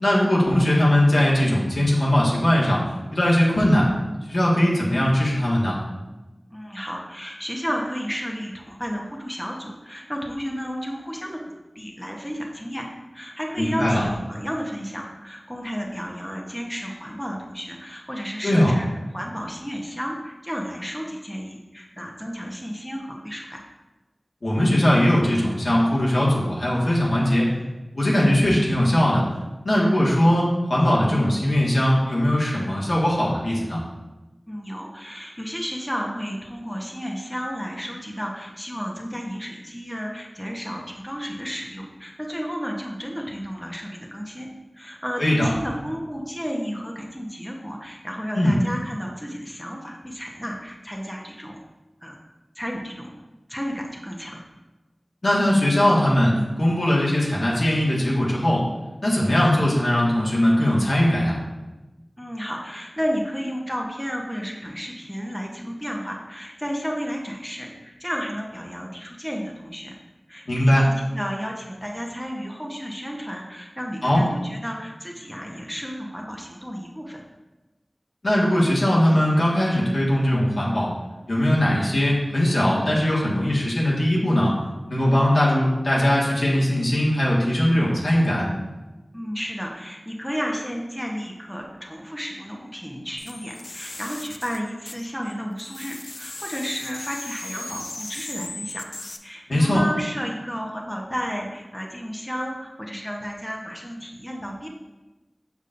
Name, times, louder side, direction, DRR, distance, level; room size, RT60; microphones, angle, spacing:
voice 1, 0.0-2.8 3.1-3.9 4.2-5.8 13.6-14.0 18.4-18.8 24.4-27.6 27.9-29.2 29.6-33.8 45.2-45.5 48.3-48.6 55.2-58.6 59.0-61.4 70.4-70.9 74.0-74.2 78.2-80.9 81.3-84.5 84.9-88.5 99.5-99.8, left 1 dB, 75° left, -6 dB, 1.7 m, -20 dB
voice 2, 6.5-12.9 13.1-18.9 19.1-23.6 34.5-44.5 44.7-51.6 52.0-52.2 52.5-53.1 53.5-54.4 62.2-70.0 70.3-77.2 89.1-98.9 99.2-104.7, equal, 5° left, -1 dB, 1.0 m, -32 dB
sound 1, 93.2-95.3 95.6-99.2, left 2 dB, 60° left, 0.4 m, -37 dB
6.8 x 6.2 x 2.6 m, 1.1 s
wide cardioid pair, 45°, 0 cm